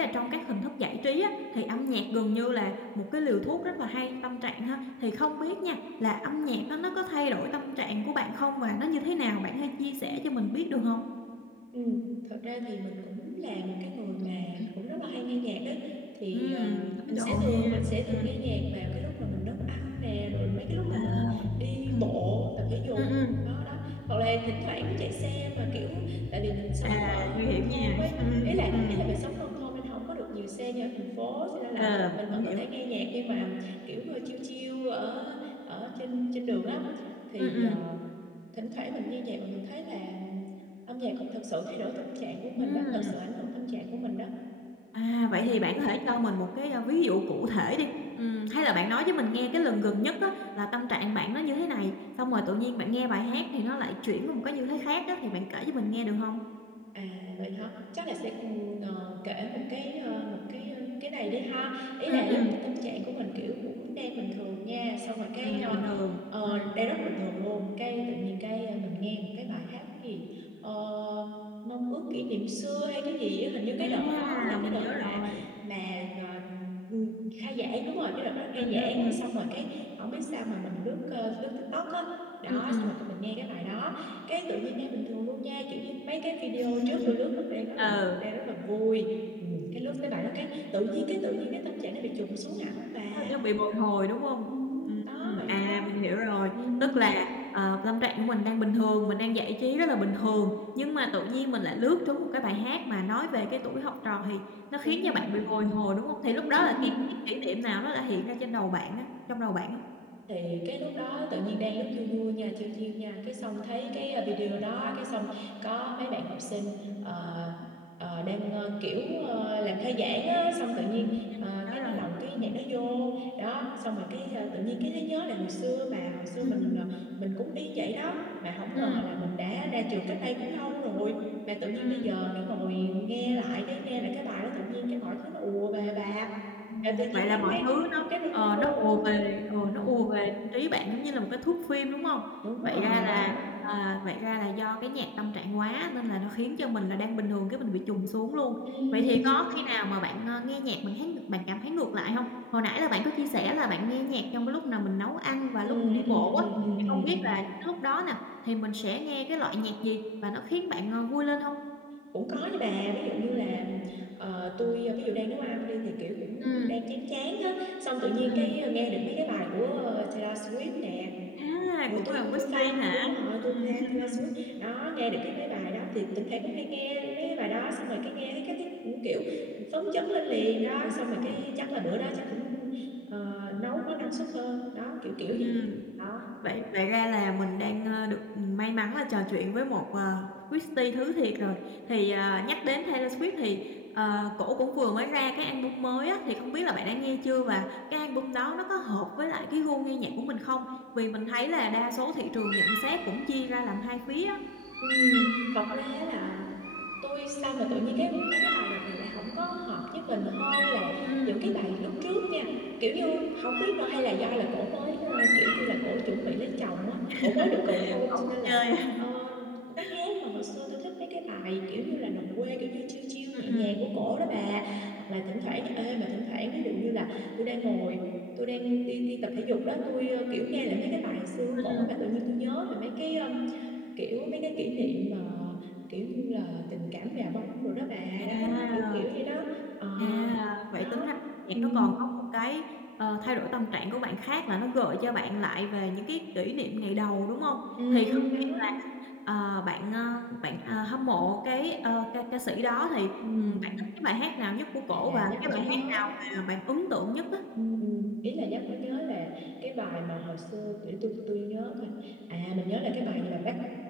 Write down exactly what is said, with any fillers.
trong các hình thức giải trí á, thì âm nhạc gần như là một cái liều thuốc rất là hay tâm trạng ha. Thì không biết nha, là âm nhạc đó nó có thay đổi tâm trạng của bạn không và nó như thế nào? Bạn hãy chia sẻ cho mình biết được không? Ừm, thật ra thì mình cũng là một cái người mà cũng rất là hay nghe nhạc á, thì, ờ, Ừm, mình sẽ giỏi thường mình nè. sẽ thường nghe nhạc vào cái lúc mà mình nấu ăn nè, rồi mấy cái lúc mà mình À, đi bộ, tập thể dục, ừm, ừm. đó, đó, hoặc là thỉnh thoảng chạy xe mà, kiểu tại vì mình sống À, ở nguy nông hiểm thôn nha. ấy, ý Ừm, là ý là mình ừm. sống nông thôn nên hổng có được nhiều xe như ở thành phố, cho nên là Ờ, mình mình vẫn có hiểu. thể nghe nhạc nhưng mà, kiểu, ờ, chill chill ở ở trên trên đường á. Ừm, Thì, ừm. ờ, thỉnh thoảng mình nghe nhạc mà mình thấy là âm nhạc cũng thực sự thay đổi tâm trạng của mình đó, thực sự Ừm. ảnh hưởng tâm trạng của mình đó. À, vậy thì bạn có thể cho mình một cái, a, ví dụ cụ thể đi, ừm, hay là bạn nói với mình nghe cái lần gần nhất á là tâm trạng bạn nó như thế này, xong rồi tự nhiên bạn nghe bài hát thì nó lại chuyển qua một cái như thế khác á, thì bạn kể cho mình nghe được hông? À, vậy hả? Chắc là sẽ, ừm, ờ, kể một cái, ơ, một cái, ơ, cái này đi ha. Ý Ừm, là lúc đó ừm. tâm trạng của mình, kiểu, cũng đang bình thường nha, xong rồi cái, Ừm, ơ, bình thường, ờ, ừm. đang rất là bình thường luôn, cái tự nhiên cái, ơ, mình nghe một cái bài hát cái gì, ờ, "Mong ước kỷ niệm xưa" hay cái gì á, hình như cái đợt đó là À, cái mình đợt nhớ mà rồi. mà, ờ, ừm, khai giảng, đúng rồi, cái đợt đó khai Ừm, ừm, giảng á, ừm. xong rồi cái hổng biết sao mà mình lướt, ơ, lướt TikTok á, Ừm, đó, xong rồi ừm. cái mình nghe cái bài đó, cái tự nhiên đang bình thường luôn nha, kiểu như, mấy cái video trước tôi lướt đang rất là Ừ. đang rất là vui, ừm, cái lướt tới bài đó cái tự nhiên cái tự nhiên cái tâm trạng nó bị chùng xuống hẳn luôn Nó bà. nó bị bồi hồi, đúng hông? Ừm, đó, Ừm, vậy à, đó. mình hiểu rồi, tức Ừm. là, ờ, tâm trạng của mình đang bình thường, mình đang giải trí rất là bình thường, nhưng mà tự nhiên mình lại lướt trúng một cái bài hát mà nói về cái tuổi học trò thì nó khiến Đúng cho bạn bị rồi. bồi hồi, đúng hông? Thì lúc đó là cái Ừm. cái kỷ niệm nào nó đã hiện ra trên đầu bạn á trong đầu bạn á? Thì cái lúc đó tự nhiên đang lướt vui vui nha, chill chill nha, cái xong thấy cái, a, video đó, cái xong có mấy bạn học sinh, ờ, ờ, đang, ơ, kiểu, ơ, làm khai giảng á, xong tự nhiên, Ừm, ờ, nhớ cái nó rồi. lồng cái nhạc đó vô, đó, xong rồi cái, ơ, tự nhiên cái thấy nhớ lại hồi xưa mà hồi xưa mình, ờ, mình cũng y vậy đó, mà hổng ngờ Ừm. là mình đã ra trường cách đây cũng lâu rồi, mà tự nhiên bây Ừm. giờ cái ngồi nghe lại cái nghe lại cái bài đó tự nhiên cái mọi thứ nó ùa về bà, và tự À, nhiên vậy là cái mọi cái thứ nó, cái nó nó ờ, nó ùa vô. về ừ, nó Ừm. ùa về tâm trí bạn giống như là một cái thước phim, đúng hông? Đúng Vậy ra rồi, là, đó. à, vậy ra là do cái nhạc tâm trạng quá nên là nó khiến cho mình là đang bình thường cái mình bị trùng xuống luôn. Vậy thì Ừm. có khi nào mà bạn, ơ, nghe nhạc bạn thấy ng bạn cảm thấy ngược lại hông? Hồi nãy là bạn có chia sẻ là bạn nghe nhạc trong cái lúc nào mình nấu ăn và lúc mình Ừm, đi ừm, bộ á, ừm, ừm, thì không ừm, biết là ừm. những cái lúc đó nè, thì mình sẽ nghe cái loại nhạc gì và nó khiến bạn, ờ, vui lên hông? Cũng có nha bà, ví dụ như là, ờ, tui ví dụ đang nấu ăn đi thì, kiểu, cũng Ừm. đang chán chán á, xong tự Ừm, nhiên ừm. cái nghe được mấy cái bài của, ơ, Taylor Swift nè, À, ừ, cũng tui là tui Swiftie fan hả? đúng rồi, tui Ừm. fan Taylor Swift, đó, nghe được cái mấy bài đó thì thỉnh thoảng cũng hay nghe mấy cái bài đó, xong rồi cái nghe thấy cái thấy cũng, kiểu, phấn chấn lên liền đó, xong rồi cái chắc là bữa đó chắc cũng, ờ, nấu có năng suất hơn, đó, kiểu, kiểu vậy. Ừm. Đó. Vậy vậy ra là mình đang, ơ, được, ừm, may mắn là trò chuyện với một, ờ, Swiftie thứ thiệt rồi. Thì, ờ, nhắc đến Taylor Swift thì, ờ, cổ cũng vừa mới ra cái album mới á, thì không biết là bạn đã nghe chưa và cái album đó nó có hợp với lại cái gu nghe nhạc của mình không? Vì mình thấy là đa số thị trường nhận xét cũng chia ra làm hai phía á. Ừm, thật ra á là tui sao mà tự nhiên cái mấy cái bài đợt này lại hổng có hợp với mình hơn là những Ừm. cái bài lúc trước nha. Kiểu như, hổng biết nữa hay là do là cổ mới, ơ, kiểu như là, cổ chuẩn bị lấy chồng á, cổ mới được cầu hôn Cổ cho muốn nên là, chơi. ờ, nó khác. Mà hồi xưa tui thích mấy cái bài, kiểu như là, đồng quê, kiểu như, chill chill Ừm, nhẹ nhàng ừm. của cổ đó bà. Hoặc là thỉnh thoảng ê, mà thỉnh thoảng ví dụ như là tui đang ngồi, tui đang đi đi tập thể dục đó, tui, ơ, kiểu, nghe lại mấy cái bài hồi xưa của Ừm, cổ ừm. mà tự nhiên tui nhớ về mấy cái, ưm, kiểu, mấy cái kỷ niệm mà, kiểu như là, tình cảm gà bông đồ đó bà, đó, kiểu À. kiểu vậy đó. Ờ, À, vậy tính đó, ra nhạc nó còn ừm. có một cái, ờ, thay đổi tâm trạng của bạn khác là nó gợi cho bạn lại về những cái kỷ niệm ngày đầu, đúng hông? Thì không Ừm, biết đó. là, ờ, bạn, ơ, bạn, ờ, hâm mộ cái, ơ, ca ca sĩ đó thì, ừm, Ừm. bạn thích cái bài hát nào nhất của À, cổ và nhắc cái mới bài hát nhớ. nào mà bạn ấn tượng nhất á? Ừm, ừm, ý là nhắc mới nhớ là cái bài mà hồi xưa để tui tui nhớ coi, à, mình nhớ là cái bài gì bà Back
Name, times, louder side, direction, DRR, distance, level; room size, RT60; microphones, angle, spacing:
voice 1, 0.0-11.1 14.6-14.7 16.3-18.3 20.8-21.5 21.9-22.1 23.0-23.3 26.8-29.0 31.8-32.7 37.4-37.8 42.6-43.2 44.9-47.9 48.2-51.9 52.2-56.4 62.1-62.5 65.4-66.2 66.4-66.7 73.8-75.5 78.6-79.2 82.5-82.9 86.6-87.1 87.8-88.2 93.1-94.5 94.9-96.5 96.8-97.2 97.5-104.4 104.7-106.9 107.3-109.8 121.0-122.1 122.3-122.6 126.4-126.8 128.7-129.0 131.7-132.1 136.7-138.0 138.3-142.2 142.6-143.3 143.6-148.6 148.9-156.4 156.9-158.2 158.4-161.6 166.4-166.7 168.2-168.5 171.4-173.2 173.4-174.3 181.2-181.4 185.3-185.8 186.4-200.7 200.9-204.4 211.1-211.7 217.1-218.2 218.4-219.0 219.8-220.0 223.3-223.8 231.6-231.9 238.2-239.0 240.0-241.1 241.4-241.9 242.3-242.6 243.0-247.6 247.9-248.1 248.6-248.7 249.0-253.1 253.4-253.6 254.0-257.4, left 3 dB, 75° left, 7 dB, 1.4 m, -30 dB
voice 2, 12.3-15.9 16.2-16.7 17.1-23.0 23.4-28.2 28.4-38.0 38.5-40.5 40.9-44.3 45.3-45.6 56.9-66.0 66.3-71.3 71.6-82.1 82.4-89.1 89.4-93.4 94.4-95.8 96.5-96.9 104.8-105.3 106.3-106.9 110.3-117.6 118.0-126.9 127.2-131.2 131.4-136.3 136.8-137.7 138.1-139.1 139.5-139.9 142.4-143.4 148.7-149.2 155.6-157.1 162.1-171.1 171.8-185.4 186.0-186.2 204.8-206.5 207.0-212.5 212.8-218.6 219.0-219.5 219.8-228.0 228.4-240.3 240.8-241.1 241.5-241.8 247.8-248.7 253.2-253.7 254.9-256.0 257.5-263.5, equal, 35° right, 0 dB, 6.5 m, -33 dB
sound 1, 17.3-29.3, left 3 dB, 40° left, 1.0 m, -34 dB
Nighttime seabirds and cicadas, 202.4-203.0 204.7-205.6 206.6-207.0 207.4-207.5 208.1-209.5 210.3-211.0 212.0-212.5 213.3-213.8 215.1-215.9, equal, 20° right, 2.1 m, -29 dB
29.5 x 24.0 x 8.0 m, 2.3 s
wide cardioid pair, 40°, 20 cm